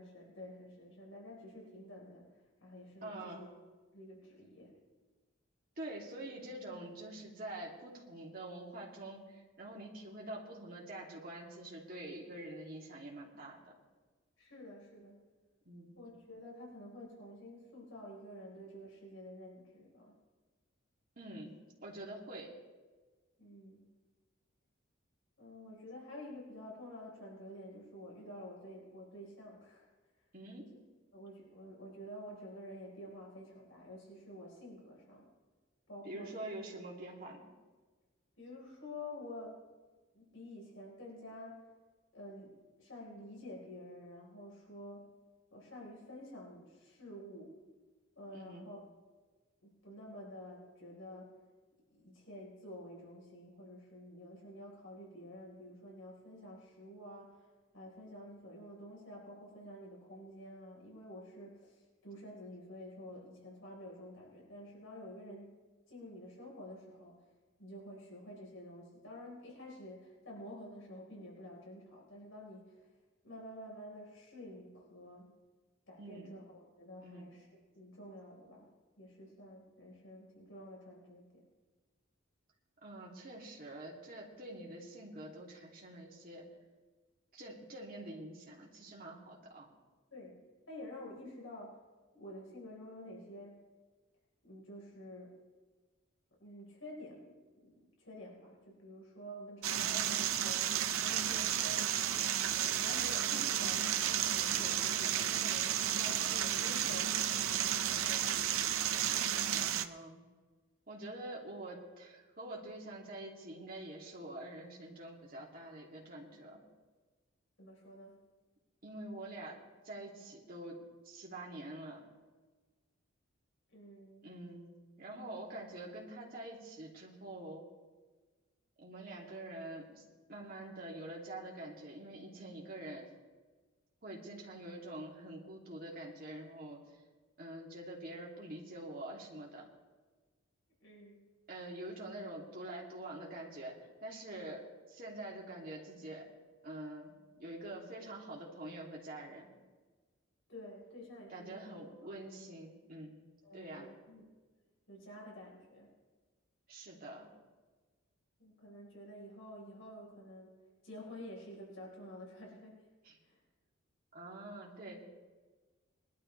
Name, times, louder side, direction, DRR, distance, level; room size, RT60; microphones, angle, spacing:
voice 1, 0.0-2.2 2.6-3.5 3.9-4.8 14.4-15.3 15.9-20.2 23.4-23.8 25.4-29.9 31.1-35.3 35.9-36.4 38.4-39.6 40.1-41.7 42.1-45.1 45.5-47.6 48.2-48.8 49.6-51.3 51.9-57.4 57.7-65.6 65.9-67.3 67.6-72.8 73.2-75.3 75.9-77.5 77.7-81.5 90.1-91.8 92.1-93.6 94.4-95.4 96.4-97.7 98.0-100.1 100.4-100.7 101.0-101.9 102.6-104.0 104.3-107.4 107.7-108.4 117.6-118.2 123.7-124.3 140.8-141.2 150.5-151.7 153.4-154.3 154.9-155.9 158.4-160.5 160.8-162.8 163.2-163.4, left 1 dB, 75° left, -3 dB, 4.3 m, -50 dB
voice 2, 3.0-3.4 5.8-13.6 15.6-16.0 21.2-22.5 30.3-30.7 36.0-37.4 48.3-48.7 76.0-76.3 77.0-77.3 82.8-86.4 87.3-89.7 99.7-99.9 109.5-110.2 110.9-116.6 118.8-120.8 121.0-122.0 124.2-127.6 128.8-130.0 130.3-133.1 134.0-136.8 137.4-139.6 141.5-143.7 144.0-144.6 144.9-146.2 146.6-149.5 151.3-153.2 153.5-153.9 156.7-157.3 163.0-163.2 164.1-165.0, right 1 dB, 45° right, -3 dB, 2.6 m, -46 dB
sound 1, 99.6-109.9, right 10 dB, 90° right, 0.6 m, -32 dB
20.5 x 12.0 x 3.3 m, 1.3 s
head